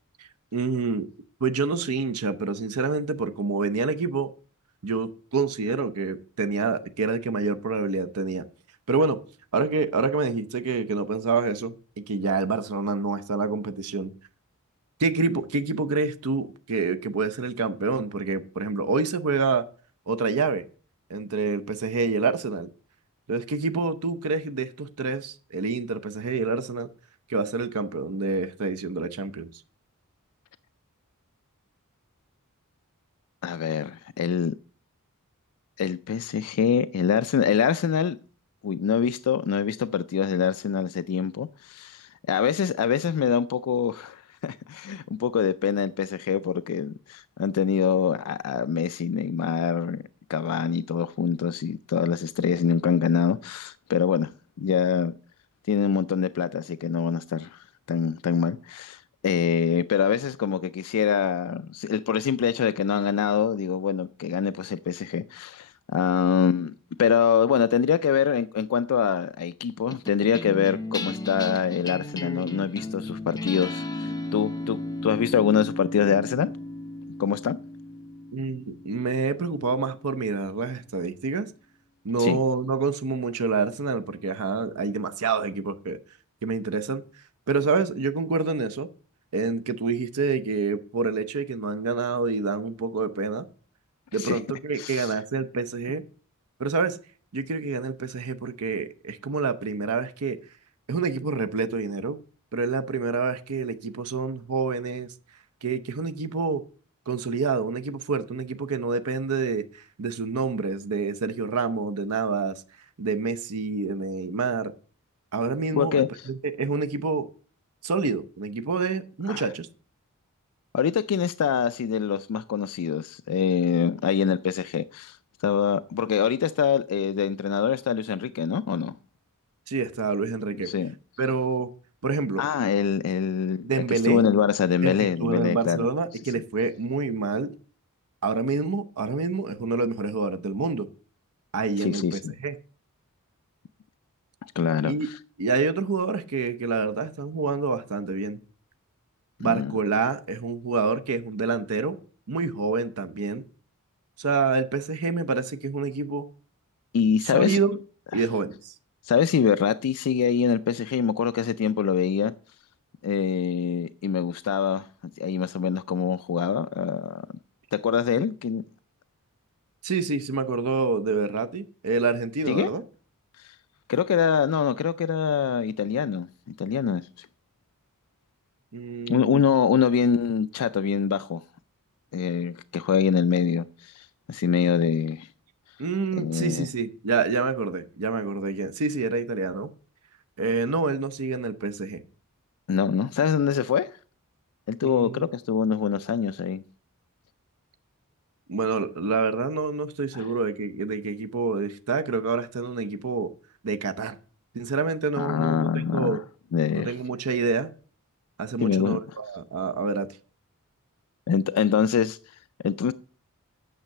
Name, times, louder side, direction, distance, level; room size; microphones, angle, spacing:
voice 1, 0.2-1.1 1.4-4.3 4.8-8.4 8.9-9.2 9.5-14.1 15.0-19.7 20.1-20.6 21.1-22.7 23.3-26.9 27.3-29.5 78.3-81.5 82.0-86.0 86.4-87.0 87.5-88.9 89.3-93.5 94.1-96.0 96.6-97.0 97.3-100.4 100.9-102.2 102.5-105.1 105.6-106.6 107.1-109.7 110.0-112.6 113.0-114.7 115.3-117.3 117.8-119.7 129.7-130.7 131.2-131.7 132.0-132.4 133.6-134.2 134.8-137.5 138.2-140.9 141.5-142.5 144.8-145.1 145.4-148.4 149.4-152.0 152.3-153.4 154.2-156.3 157.3-157.8 158.1-158.7 169.8-172.8 178.7-179.4 185.8-189.7 190.4-192.0 194.8-195.2 198.5-203.3 203.6-204.2 204.5-206.2 206.7-207.7 208.4-210.1, right 4 dB, 85° right, 0.7 m, -27 dB
voice 2, 33.4-34.5 35.8-38.2 38.6-50.0 50.3-54.3 54.6-55.2 55.7-57.6 57.9-66.7 67.0-76.5 77.2-77.6 82.2-82.4 94.1-94.4 94.8-95.1 115.7-116.3 119.3-119.5 120.7-125.2 125.4-128.9 130.7-130.9 132.4-135.9 141.8-142.3 144.6-145.2 149.4-149.7 156.9-157.6 158.1-158.2 159.1-162.3 163.0-164.9 165.2-167.2 167.7-168.6 172.5-172.7 173.4-173.5 173.9-176.3 176.6-177.3 179.1-181.4 182.1-185.3 186.2-186.7 192.7-193.9 194.7-196.6 200.1-200.3 205.2-206.2 206.5-206.9 208.6-209.2 211.3-212.2 212.6-212.9, left 7 dB, 75° left, 0.4 m, -24 dB
sound 1, 69.9-80.5, left 2 dB, 15° left, 0.6 m, -35 dB
9.0 x 6.6 x 6.5 m
head